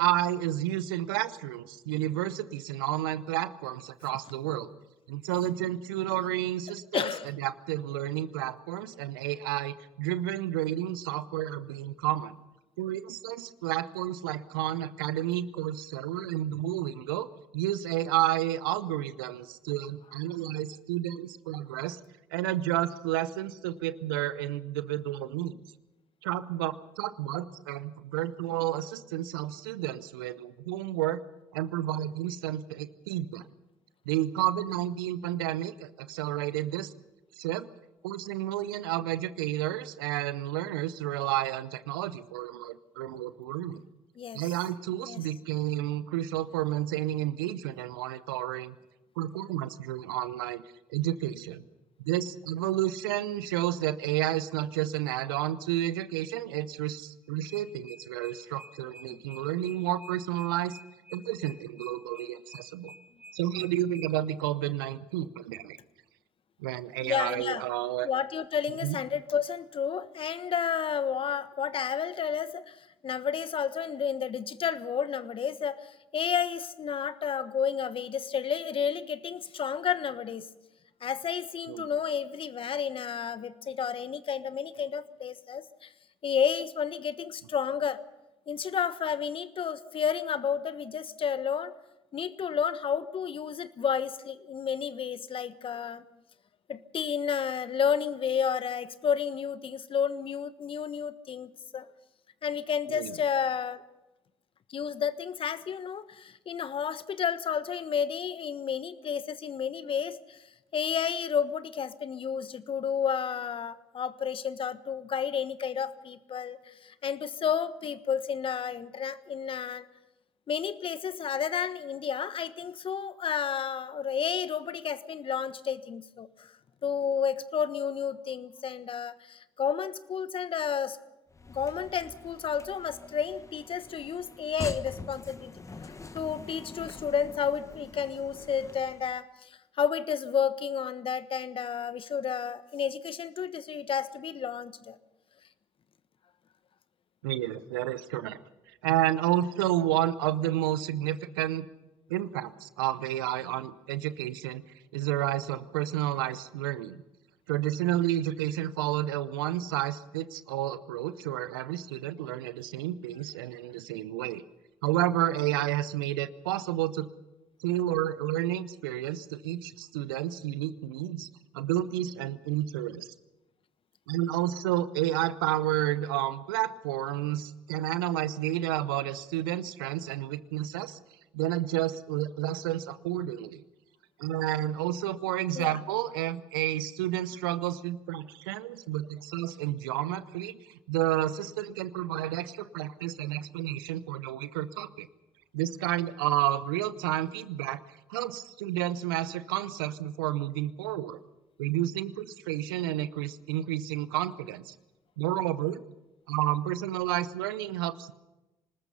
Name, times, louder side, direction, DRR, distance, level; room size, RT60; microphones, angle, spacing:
voice 1, 0.0-4.7 5.1-12.4 12.8-17.3 17.5-22.0 22.3-25.6 26.2-31.2 31.5-33.5 34.1-36.9 37.4-37.7 38.0-43.8 44.3-48.7 49.2-50.6 50.9-51.6 52.0-60.8 61.1-62.9 63.3-65.8 66.6-68.1 68.8-69.0 81.7-81.8 102.9-103.2 147.2-148.4 148.8-151.7 152.1-154.6 154.9-157.0 157.5-164.4 164.8-167.1 167.6-171.3 171.5-173.1 174.1-181.0 181.3-183.6 184.2-195.1 195.5-201.2 201.6-204.7 205.2-205.8 206.3-208.1, right 13 dB, 85° right, 16 dB, 0.7 m, -31 dB
voice 2, 6.9-7.3 44.2-44.4 45.0-45.2 67.0-67.6 68.0-72.8 73.0-80.5 81.0-85.9 86.2-88.0 88.5-91.7 92.1-96.0 96.7-101.9 102.4-103.8 104.7-110.4 110.7-119.9 120.5-126.5 126.8-131.0 131.5-135.5 135.8-145.0 185.5-185.8, left 7 dB, 50° left, 14 dB, 1.2 m, -31 dB
sound 1, 57.2-64.1, right 1 dB, 15° right, 4.6 m, -50 dB
sound 2, 131.3-139.2, left 3 dB, 25° left, 1.3 m, -45 dB
25.5 x 20.0 x 5.5 m, 1.0 s
hypercardioid pair, 45°, 11 cm